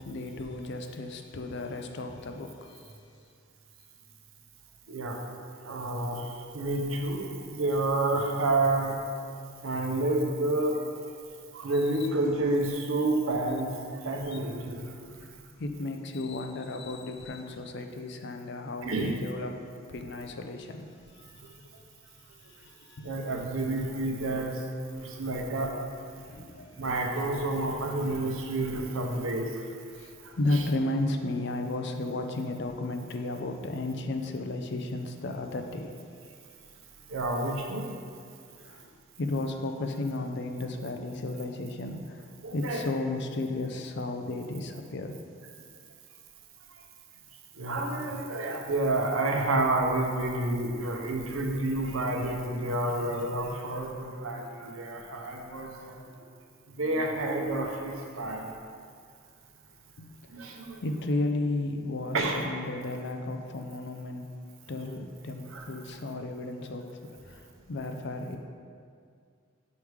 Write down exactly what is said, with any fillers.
they do justice to the rest of the book. Yeah, uh, me too. They are have handled the Brazil culture is so fas- fascinating. It makes you wonder about different societies and how they develop in isolation. That absolutely does. It's like a Microsoft ministry in some ways. That reminds me, I was watching a documentary about ancient civilizations the other day. Yeah, which one? It was focusing on the Indus Valley civilization. It's so mysterious how they disappeared. Yeah, I have always been uh, intrigued by them. They are uh, of like their high was way ahead of its time. It really was, and the lack of monumental temples or evidence of warfare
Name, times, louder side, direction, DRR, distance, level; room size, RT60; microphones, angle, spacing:
voice 1, 0.0-2.9 14.3-14.4 15.6-19.5 19.9-20.9 21.1-21.5 22.6-23.1 24.9-25.2 26.1-26.8 29.9-35.9 38.6-38.9 39.2-45.2 51.3-51.4 52.9-53.0 56.2-56.3 60.0-60.5 60.8-64.2 64.7-68.4, left 2 dB, 60° left, 5 dB, 0.5 m, -34 dB
voice 2, 4.9-5.2 5.6-9.0 9.6-11.1 11.5-14.9 15.2-15.4 18.8-19.1 23.0-24.6 25.0-25.7 26.6-29.7 30.2-30.6 37.1-37.9 42.4-42.8 47.5-56.0 56.7-58.5 60.3-60.8 62.1-62.4 65.5-65.7, right 2 dB, 85° right, 1 dB, 0.8 m, -29 dB
5.4 x 4.8 x 4.8 m, 2.2 s
head